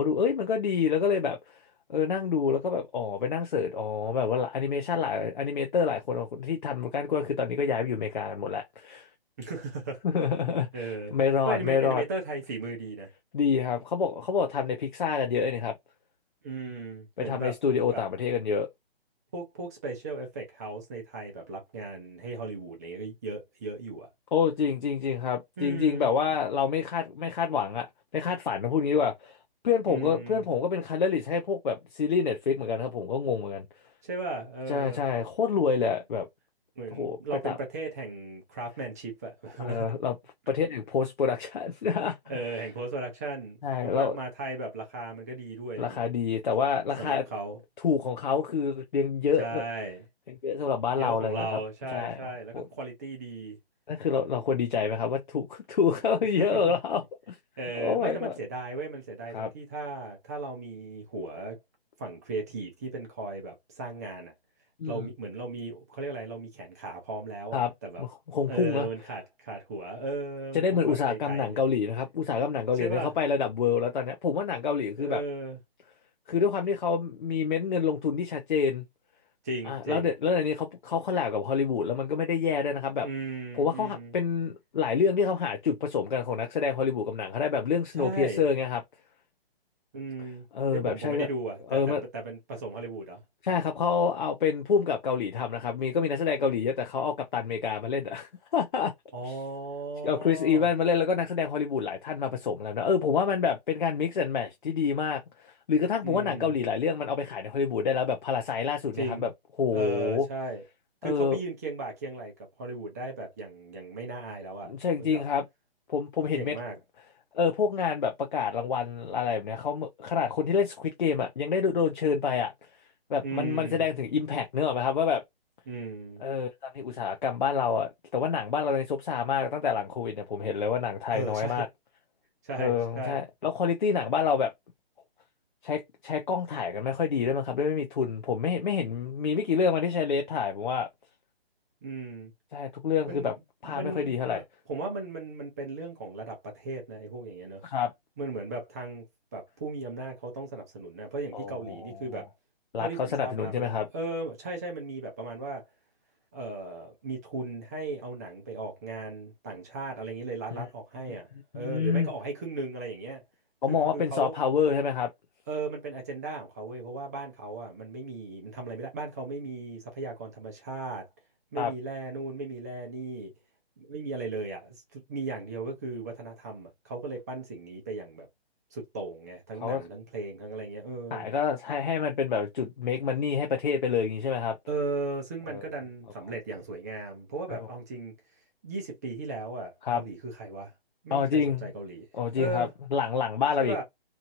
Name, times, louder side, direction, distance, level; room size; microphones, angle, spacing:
voice 1, 0.0-1.4 1.9-9.1 10.0-10.7 11.1-12.0 13.3-15.8 17.2-18.7 24.3-27.9 28.1-29.4 29.6-33.6 34.7-36.3 36.9-37.2 37.4-37.6 39.6-40.1 40.5-42.2 43.6-44.2 45.8-47.2 47.8-49.6 50.3-51.6 51.9-52.2 52.5-52.6 53.9-57.0 57.3-57.4 57.7-58.3 59.3-59.5 64.8-65.1 67.5-67.7 68.0-68.9 70.5-75.2 76.3-78.8 79.7-83.1 83.5-88.8 90.5-91.3 91.7-92.0 93.4-98.9 99.2-99.3 100.0-109.3 109.6-110.3 111.0-111.4 114.7-115.4 115.9-116.5 117.3-122.5 123.1-125.2 126.2-131.7 132.6-134.5 135.6-140.9 142.5-143.3 143.6-144.4 147.6-147.9 151.3-151.9 152.7-153.9 160.6-160.7 161.5-162.1 163.6-165.1 171.6-171.7 179.6-179.8 181.1-184.5 185.5-185.6 187.5-187.7 189.8-190.0 191.1-191.7 192.1-193.8, left 6 dB, 50° left, 0.6 m, -27 dB
voice 2, 9.4-10.0 10.7-11.1 11.4-13.1 16.4-17.5 17.9-18.0 19.3-24.1 25.6-26.1 29.9-30.4 34.0-35.0 36.8-39.9 42.3-43.6 43.8-46.1 47.0-47.6 49.4-50.0 50.9-53.6 56.4-56.7 57.6-61.6 62.0-64.3 64.8-68.0 68.5-71.6 72.8-73.1 75.0-75.6 79.4-80.1 83.0-84.1 88.0-88.4 89.9-90.5 90.7-93.2 99.1-100.7 106.0-106.5 109.0-109.3 109.7-110.6 111.0-112.3 112.6-114.7 115.0-115.2 116.4-116.7 123.2-123.8 125.7-126.2 131.1-131.7 132.4-133.2 141.8-142.3 143.1-143.3 143.6-144.4 144.7-147.6 148.2-149.0 149.3-152.3 152.8-155.7 156.3-161.3 161.5-163.2 163.7-164.3 165.5-171.1 171.5-173.3 173.8-178.3 178.7-181.3 184.7-188.1 188.6-190.7 191.0-192.1 192.3-192.7 193.6-193.8, right 3 dB, 15° right, 0.6 m, -36 dB
3.0 x 2.5 x 2.5 m
figure-of-eight pair, 145°, 31 cm